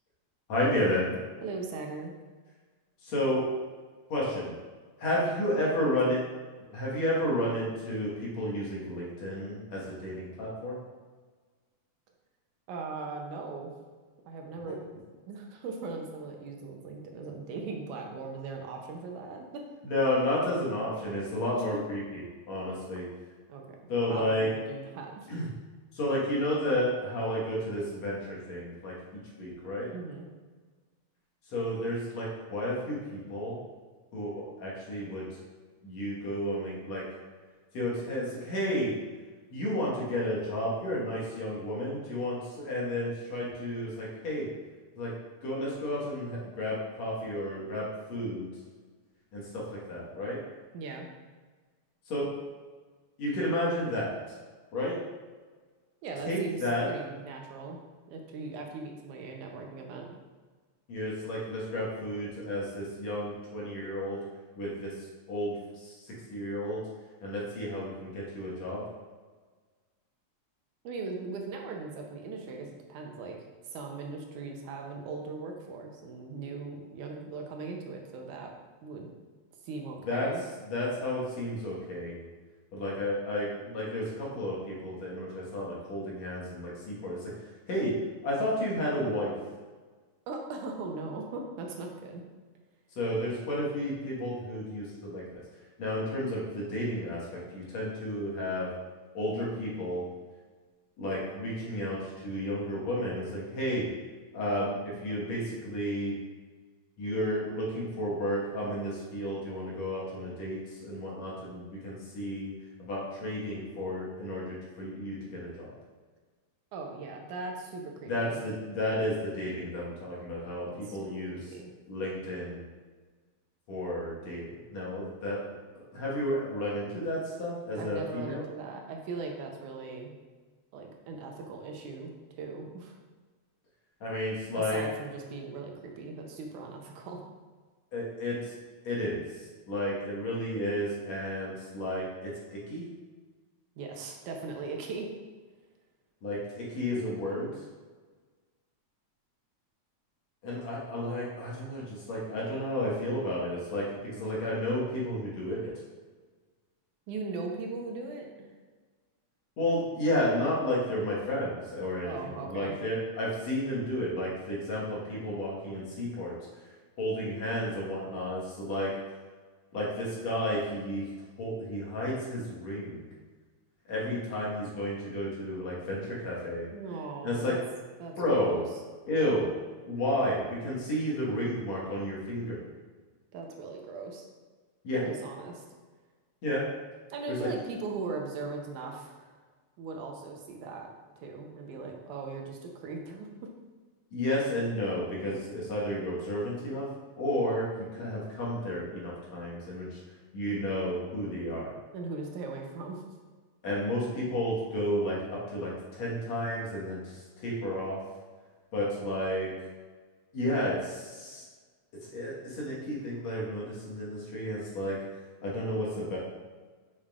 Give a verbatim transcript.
Hi there. Hello, Sagar. So, question. Have you ever run it have you ever run into people using LinkedIn as a dating platform? Uh, no, I have never run into someone that uses LinkedIn as a dating platform. Is there an option for that? No, not as an option. It's a lot more creepy, honestly. Okay, So how like creepy is that? so like you know the how I go to this adventure thing like each week, right? hmm So there's like quite a few people who actually would you go on link like so it's, it's like, hey, you want to get a job? You're a nice young woman. Do you want? s- And then it's trying to it's like, hey, like go, let's go out and ha- grab coffee or grab food and stuff like that, right? Yeah. So you can imagine that, right? Yeah, that Take seems that. pretty natural after you after you meet somebody at a networking event. You know, it's like let's grab food as this young twenty year old with this old sixty year old, and let's see how we can get you a job. I mean, with with networking stuff in the industry, I guess it depends. Like some industries have an older workforce and new younger people are coming into it, so that would seem okay. That's that's how it seems okay. But like I, I like there's a couple of people that in which I saw like holding hands in like Seaport. It's like, hey, I thought you had a wife. Oh, oh no, that's not good. So there's quite a few people who'd use it like this. Now, in terms of the dating aspect, you tend to have older people like reaching out to younger women. It's like, hey, um, if you basically you're looking for work, I'm in this field, do you want to go out on a date and whatnot, and we can see about trading for in order to, for you to get a job. Oh yeah, that's super That's creepy. the that is the dating that I'm talking about, how That's people super use creepy. LinkedIn for dating. Now that have you run into that stuff as I've a never run female? into that. I feel like that's really like an ethical issue too. I mean, it's Aside like from just being really creepy, that's super unethical. it, it's it is like it really is, and like it's icky. Yes, definitely a key. Like icky is a word, and I, I like I don't know, just like I don't know how I feel about it. It's like because like I know people who do it. You know people who do it? Well, yeah, not like they're my friends or Oh, anything. okay. Like they're I've seen them do it. Like the example of people walking in seaports, holding hands and whatnot. It's like like this guy, he hold, he hides his ring every time he's going to go to like Venture Cafe. And No, it's like, that's that's bro, gross. ew, why? We can see the ring mark on your finger. That's really gross and Yeah, dishonest. yeah. I mean, I It's feel like like people who are observant enough would also see that too and be like, "Oh, you're just a creep." yes and no, because it's either you're observant enough or you ca- have come there enough times in which you know who they are. And who to stay away from. And most people go like up to like ten times and then just taper off. But like, yeah, it's it's it's an icky thing that I've noticed in the industry. And it's like I don't know what's the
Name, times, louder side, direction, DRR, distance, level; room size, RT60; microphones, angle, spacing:
voice 1, 0.5-1.1 3.0-3.4 4.1-4.5 5.0-6.2 6.7-10.8 19.8-22.2 22.5-23.0 23.9-24.5 25.3-25.5 25.9-29.9 31.5-33.6 34.1-35.3 35.8-37.0 37.7-38.9 39.5-44.5 45.0-45.1 45.4-48.5 49.3-50.4 52.1-52.3 53.2-54.1 54.7-55.0 56.3-56.9 60.9-64.2 64.6-64.9 65.3-66.8 67.2-68.8 80.1-80.3 80.6-82.2 82.7-87.3 87.7-87.9 88.2-89.3 93.0-95.2 95.8-97.3 97.5-98.7 99.1-100.0 101.0-103.9 104.3-106.2 107.0-112.5 112.8-115.7 118.1-121.4 121.9-122.6 123.7-124.4 124.7-125.5 125.9-128.4 134.0-134.8 137.9-138.5 138.8-139.3 139.7-142.8 146.2-147.5 150.4-155.7 159.6-166.3 167.0-168.9 169.7-171.0 171.4-173.0 173.9-176.7 177.2-177.6 178.2-178.6 179.1-179.5 179.9-182.6 184.8-185.0 186.4-186.6 187.3-187.5 194.1-196.9 197.2-200.0 200.3-201.7 203.6-208.0 208.7-209.5 210.3-211.4 212.1-215.0 215.4-216.2, left 1 dB, 65° left, -5 dB, 2.7 m, -32 dB
voice 2, 1.4-2.1 5.2-5.7 12.7-13.7 14.3-14.9 15.3-19.6 21.6-21.7 23.5-23.6 24.1-25.3 29.9-30.3 50.7-51.1 56.0-57.8 58.1-60.1 70.8-73.4 73.6-78.5 78.8-79.1 79.6-80.4 90.3-92.2 116.7-118.4 120.7-121.7 127.8-130.1 130.7-133.0 134.5-137.2 143.8-145.1 157.1-158.5 162.0-162.8 176.7-177.6 178.0-178.7 183.3-184.3 184.9-185.6 187.1-189.4 189.8-190.9 191.2-193.3 201.9-203.0, right 4 dB, 85° right, 2 dB, 2.3 m, -39 dB
6.9 x 5.6 x 2.4 m, 1.4 s
omnidirectional pair, 3.4 m